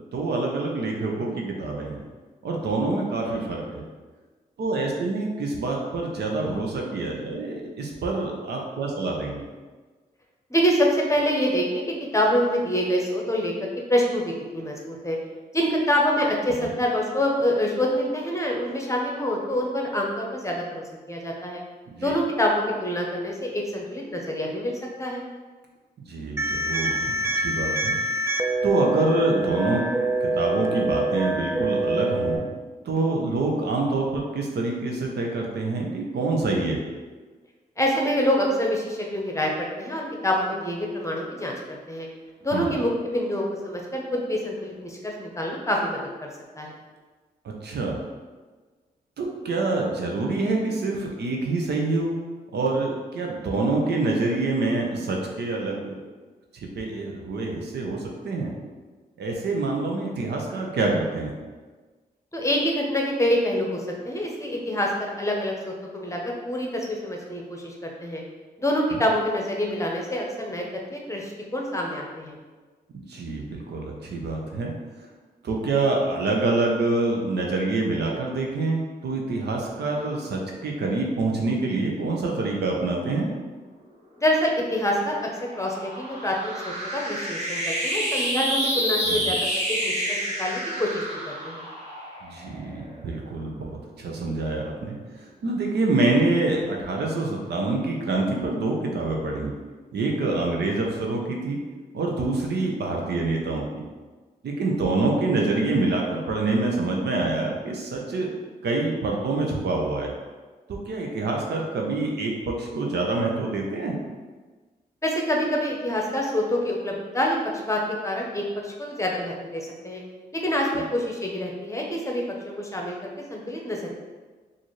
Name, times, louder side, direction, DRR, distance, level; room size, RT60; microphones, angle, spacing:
voice 1, 0.1-2.0 2.4-3.8 4.6-9.4 16.5-16.7 21.9-22.1 26.1-28.0 28.6-29.8 30.2-32.5 32.8-36.8 42.5-42.7 47.4-48.0 49.2-52.2 52.5-56.0 56.6-58.5 59.2-61.3 68.9-69.0 72.9-74.7 75.0-75.1 75.4-83.3 89.1-89.2 92.2-99.5 99.9-101.6 101.9-103.8 104.4-108.3 108.6-110.1 110.7-113.9 120.7-120.8, right 2 dB, 75° right, 0 dB, 0.7 m, -26 dB
voice 2, 10.5-11.8 12.1-15.2 15.5-21.6 22.0-25.2 37.8-41.6 41.9-42.1 42.4-46.3 46.6-46.7 62.3-66.2 66.4-68.2 68.6-70.6 70.9-72.4 84.2-85.3 85.6-89.5 89.8-91.7 115.0-117.4 117.7-120.0 120.3-123.9, equal, 15° left, -1 dB, 0.8 m, -26 dB
sound 1, 26.4-32.4, right 2 dB, 15° right, 0.4 m, -25 dB
sound 2, 84.5-93.2, equal, 40° right, 1.2 m, -29 dB
4.0 x 2.5 x 3.1 m, 1.4 s
cardioid pair, 60°, 17 cm